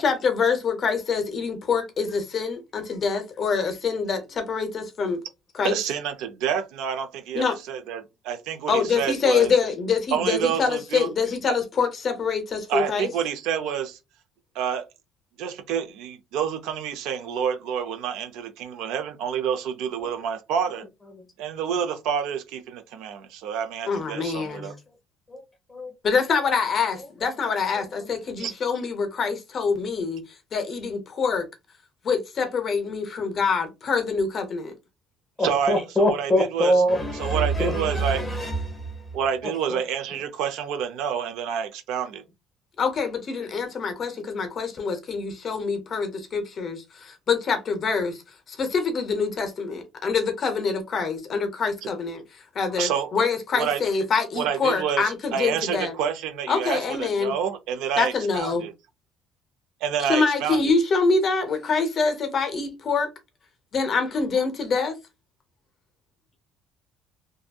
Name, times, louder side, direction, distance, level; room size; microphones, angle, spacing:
voice 1, 0.0-5.2 5.5-5.8 7.3-7.6 8.7-13.1 23.9-24.7 26.0-31.5 32.0-34.7 42.8-48.2 48.5-52.2 52.5-55.9 56.5-57.3 58.0-58.7 60.1-63.1 63.7-65.0, left 5 dB, 35° left, 0.5 m, -25 dB
voice 2, 5.6-9.5 10.1-11.1 12.7-14.0 14.6-14.8 15.4-20.8 21.4-24.7 28.4-28.5 35.4-36.8 37.1-38.2 39.1-42.2 52.8-53.1 53.5-53.8 54.3-58.7 59.8-60.7, right 8 dB, 75° right, 0.4 m, -28 dB
voice 3, 35.4-39.0 39.4-39.8, equal, 10° left, 0.9 m, -24 dB
2.6 x 2.5 x 2.2 m
cardioid pair, 165°, 0 cm